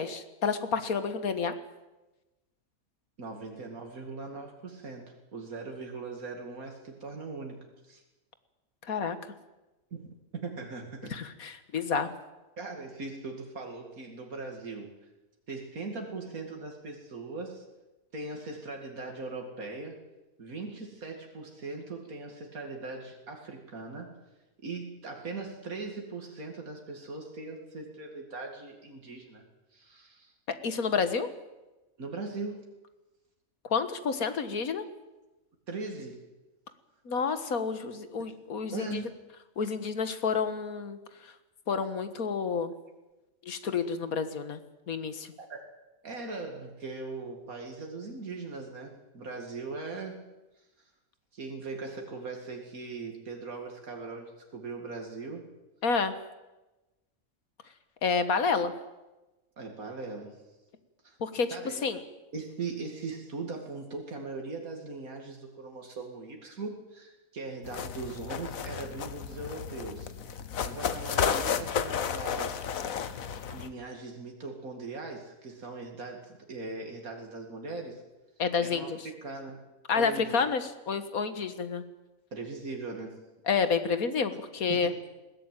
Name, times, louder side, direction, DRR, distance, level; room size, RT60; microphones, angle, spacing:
voice 1, 0.0-1.6 8.9-9.2 11.1-12.1 30.6-31.3 33.7-34.9 37.1-39.0 39.6-41.0 41.7-42.7 43.5-44.6 44.9-45.3 55.8-56.1 58.0-58.7 61.2-61.5 61.8-62.0 78.4-79.0 79.9-81.8 83.5-84.9, left 5 dB, 90° left, 10 dB, 2.0 m, -29 dB
voice 2, 3.2-8.0 9.9-11.1 12.6-15.1 15.5-17.7 18.1-20.0 20.4-24.1 24.6-29.5 29.7-30.3 32.0-32.7 35.7-36.2 38.7-39.1 45.4-45.6 46.0-50.2 50.8-50.9 51.3-55.5 59.6-60.4 61.0-61.2 61.5-61.8 62.3-70.1 70.6-72.6 73.5-78.0 78.6-80.4 82.3-83.2 84.7-84.9, right 3 dB, 85° right, 2 dB, 2.7 m, -40 dB
sound 1, 67.6-73.7, left 7 dB, 75° left, 1.5 m, -32 dB
20.5 x 16.5 x 9.1 m, 1.1 s
omnidirectional pair, 1.5 m